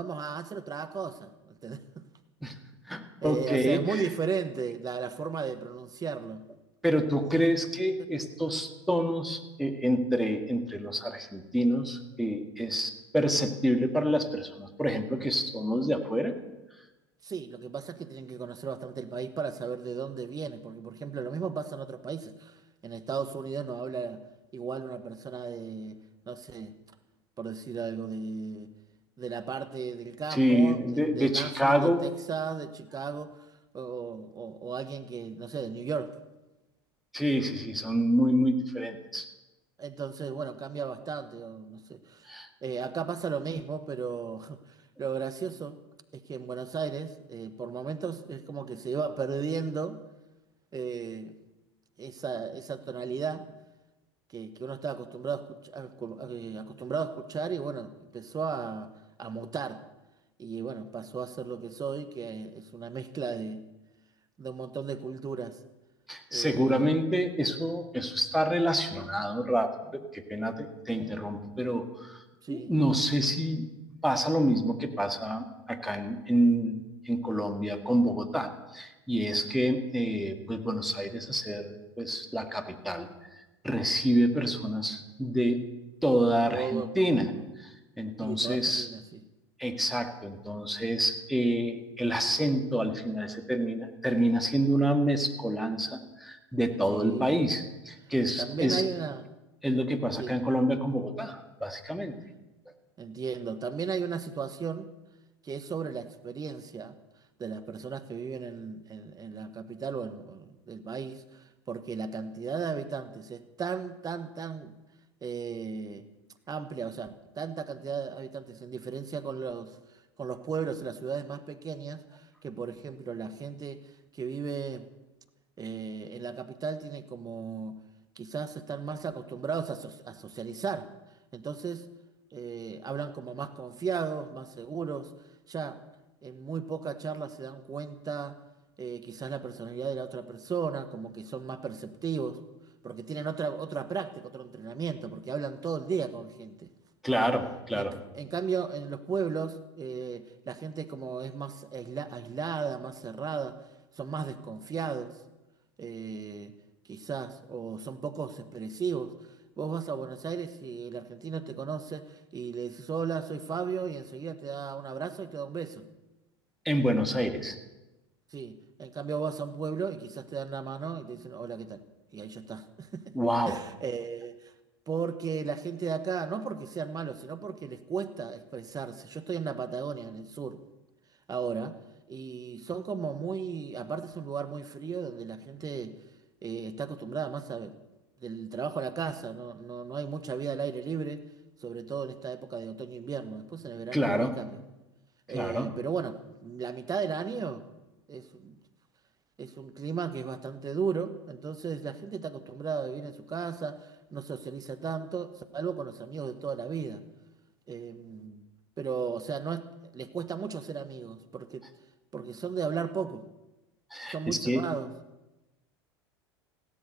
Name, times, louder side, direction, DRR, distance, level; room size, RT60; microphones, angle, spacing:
voice 1, 0.0-2.0 3.2-6.4 17.2-24.2 24.5-26.0 26.3-26.7 27.4-28.7 29.2-36.1 39.8-42.3 42.6-45.8 46.1-50.0 50.7-51.3 52.0-53.5 54.3-58.9 59.2-59.8 60.4-63.6 64.4-65.6 66.3-66.9 72.4-72.7 86.5-87.4 88.2-89.2 96.9-97.3 98.4-99.3 100.2-100.4 103.0-104.9 105.4-107.0 107.4-114.7 115.2-116.1 116.5-123.8 124.1-124.9 125.6-127.8 128.2-130.9 131.3-131.8 132.3-135.1 135.5-135.8 136.2-138.4 138.8-142.4 142.8-146.7 147.7-147.9 148.1-153.6 153.9-155.2 155.8-156.6 156.9-159.1 159.6-165.9 168.3-171.8 172.1-173.2 173.4-174.5 174.9-180.6 181.3-181.8 182.1-186.0 186.4-187.7 188.2-191.2 191.6-194.6 195.3-197.6 198.1-198.6 199.4-207.0 207.7-208.4 208.8-209.7 209.9-211.7 212.1-213.2 214.1-214.9, right 6 dB, 25° right, 11 dB, 1.3 m, -35 dB
voice 2, 2.9-4.0 6.8-16.3 30.3-32.1 37.1-39.3 42.3-42.5 66.1-72.2 72.5-73.7 74.0-83.1 83.6-85.6 86.0-87.3 87.6-88.9 89.6-98.9 99.6-102.2 147.0-148.0 166.7-167.6 173.1-173.6 193.9-194.4 195.3-195.7 213.9-214.6, equal, ahead, 4 dB, 2.1 m, -28 dB
16.5 x 12.5 x 6.7 m, 1.0 s
hypercardioid pair, 80°, 14 cm